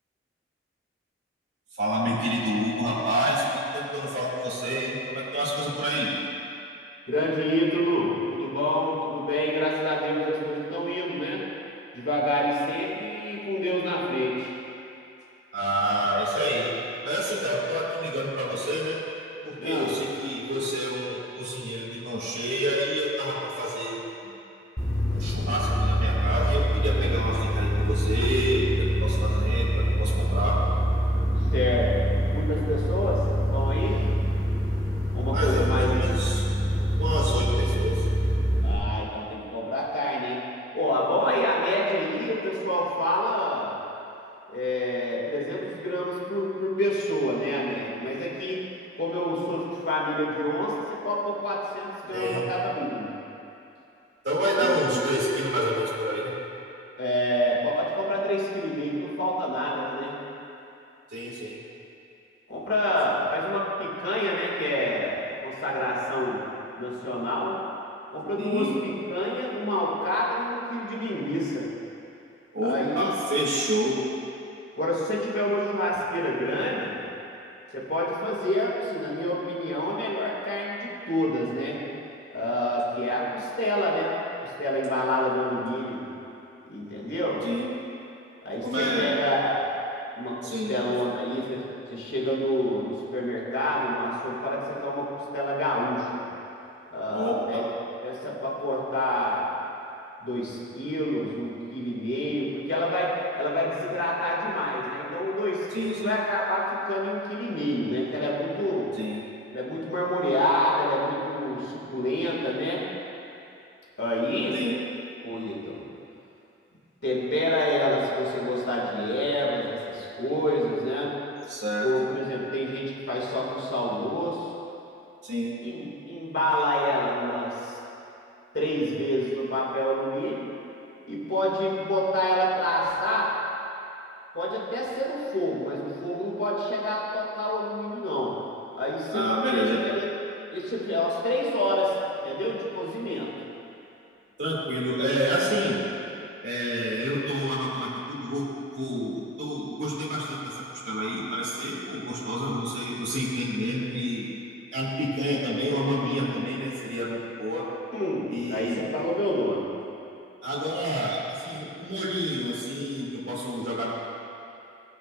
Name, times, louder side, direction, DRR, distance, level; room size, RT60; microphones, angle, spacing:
voice 1, 1.8-6.1 15.5-16.7 17.0-19.0 19.4-24.0 25.1-28.6 29.0-30.6 35.3-36.4 37.0-38.1 52.1-52.4 54.2-56.3 61.1-61.6 68.4-68.7 72.5-74.0 87.4-87.7 88.6-89.1 90.4-91.1 97.1-97.6 105.7-106.2 108.9-109.2 114.5-114.8 121.5-121.9 125.2-125.5 139.1-139.8 144.4-145.8 146.4-148.4 148.7-150.5 150.8-154.3 154.7-157.6 158.3-158.8 160.4-163.9, equal, 85° right, -9 dB, 2.8 m, -28 dB
voice 2, 7.1-11.4 11.9-14.5 19.6-19.9 26.9-27.5 31.5-31.9 32.3-34.0 35.1-35.9 38.6-40.4 40.7-43.7 44.5-48.6 49.0-53.1 54.6-55.0 57.0-60.2 62.5-66.4 66.8-67.6 68.1-71.7 72.6-73.1 74.8-77.0 77.7-81.8 82.3-86.0 86.6-87.4 88.4-89.6 90.2-91.6 91.9-96.2 96.9-97.7 98.0-99.5 100.2-108.9 109.5-112.8 114.0-114.6 115.2-115.8 117.0-121.1 121.8-124.5 125.6-127.8 128.5-130.5 131.1-133.3 134.3-138.4 138.7-139.3 139.5-140.1 140.5-141.9 142.2-143.3 157.9-159.7, left 1 dB, 80° left, -5 dB, 2.7 m, -28 dB
sound 1, 24.8-38.7, equal, 20° left, 1.7 m, -25 dB
18.0 x 9.0 x 2.7 m, 2.7 s
head